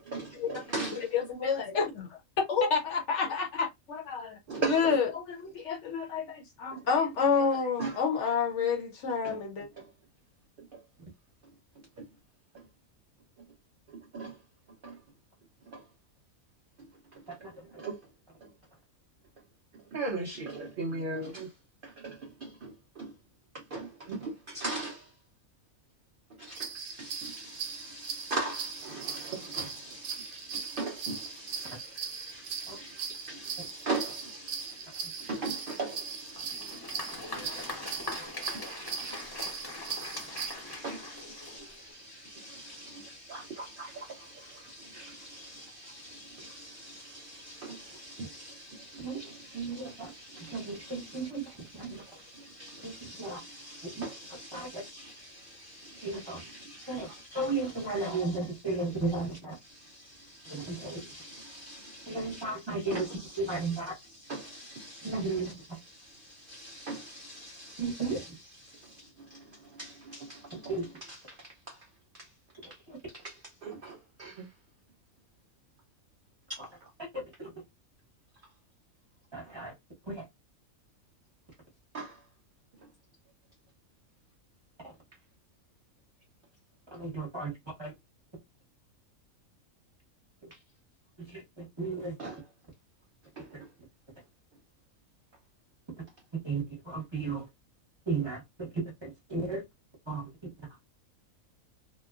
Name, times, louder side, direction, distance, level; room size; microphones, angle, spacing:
voice 1, 0.0-1.1 4.5-5.0 6.7-6.8 7.8-8.0 9.2-9.4 9.8-9.9 10.7-10.8 12.0-12.1 12.5-12.7 13.9-14.4 14.8-15.0 15.7-15.8 17.1-17.2 17.7-18.0 18.4-18.5 19.7-21.5 21.8-23.1 23.5-25.1 26.4-59.2 59.6-71.9 72.1-72.3 72.6-72.8 73.1-74.5 76.5-76.9 81.9-82.2 92.2-92.4 93.4-93.5, right 2 dB, 70° right, 0.5 m, -41 dB
voice 2, 0.9-2.1 2.5-4.4 4.6-9.7, left 5 dB, 65° left, 0.9 m, -29 dB
voice 3, 17.3-17.7 32.7-32.8 49.0-49.2 49.5-50.1 50.5-51.5 51.7-52.0 52.8-53.4 53.8-54.0 54.5-54.8 56.0-56.4 56.9-57.1 57.3-59.5 60.5-61.0 62.1-63.1 63.4-63.9 65.0-65.5 67.8-68.2 70.7-70.9 72.9-73.0 77.1-77.5 79.3-79.7 80.1-80.2 84.8-84.9 86.9-87.5 91.2-92.1 93.5-93.6 96.4-97.4 98.1-98.7 99.0-99.6 100.1-100.3, right 3 dB, 20° right, 0.9 m, -34 dB
sound 1, 26.5-40.5, right 6 dB, 90° right, 1.1 m, -39 dB
Applause, 36.4-41.9, left 2 dB, 20° left, 0.7 m, -42 dB
2.9 x 2.2 x 2.3 m
omnidirectional pair, 1.5 m